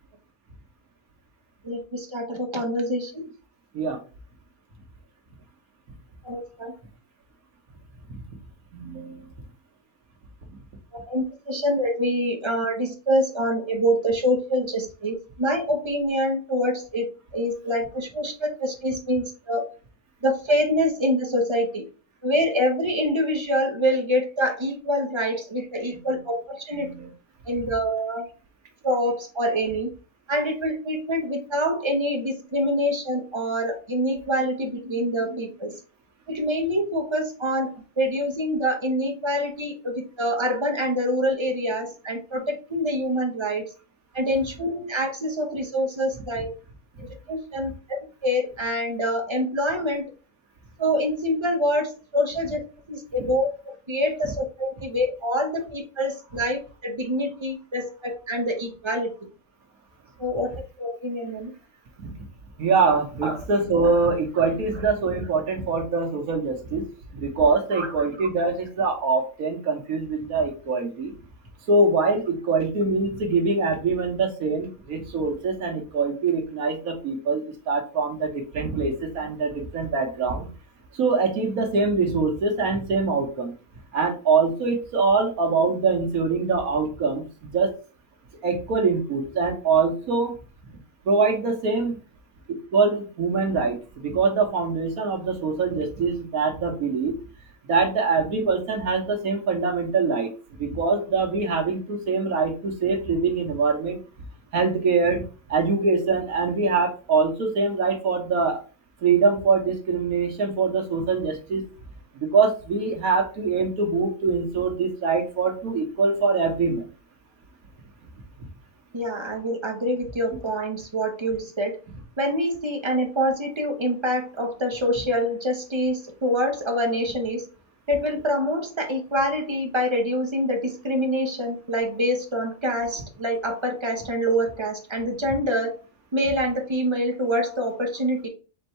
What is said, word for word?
Let me start our conversation. Yeah. Let's start. In this session, let me uh, discuss on about the social justice. My opinion towards it is like the social justice means the, the fairness in the society, where every individual will get the equal rights with the equal opportunity in the jobs or any, and it will treatment without any discrimination or inequality between the peoples. It mainly focus on reducing the inequality with the urban and the rural areas and protecting the human rights and ensuring access of resources like education, healthcare, and uh, employment. So, in simple words, social justice is about to create the society where all the people's life, the dignity, respect, and the equality. So, what is your opinion on it? Yeah, it's the so equality is the so important for the social justice because the equality that is the often confused with the equality. So while equality means giving everyone the same resources and equality recognize the people start from the different places and the different background, so achieve the same resources and same outcomes. And also it's all about the ensuring the outcomes just equal inputs and also provide the same equal human rights because the foundation of the social justice that the belief that the every person has the same fundamental rights because the we having to same right to safe living environment, healthcare, education, and we have also same right for the freedom for discrimination for the social justice because we have to aim to move to ensure this right for to equal for everyone. Yeah, I will agree with your points, what you said. When we see an, a positive impact of the social justice towards our nation is, it will promote the equality by reducing the discrimination like based on caste, like upper caste and lower caste, and the gender, male and the female towards the opportunity.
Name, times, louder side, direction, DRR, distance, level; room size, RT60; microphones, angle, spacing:
voice 1, 1.6-3.2 6.2-6.7 11.1-19.7 20.2-21.9 22.2-26.9 27.5-28.3 28.8-29.9 30.3-35.8 36.3-43.7 44.1-46.5 47.0-50.1 50.8-52.6 52.9-59.1 60.2-61.5 63.2-63.4 64.4-64.5 67.7-67.9 118.9-121.7 122.2-127.5 127.9-135.8 136.1-138.3, equal, 25° right, 3 dB, 0.7 m, -26 dB
voice 2, 8.7-9.2 26.7-27.1 62.0-62.1 62.6-66.8 67.1-71.1 71.7-77.4 77.7-80.5 81.0-83.5 83.9-87.7 88.4-90.3 91.1-91.9 92.7-93.8 94.0-97.2 97.7-100.3 100.6-104.0 104.5-105.2 105.5-108.6 109.0-111.6 112.2-116.8, right 4 dB, 85° right, 2 dB, 1.6 m, -23 dB
4.3 x 2.7 x 4.4 m, 0.35 s
omnidirectional pair, 1.5 m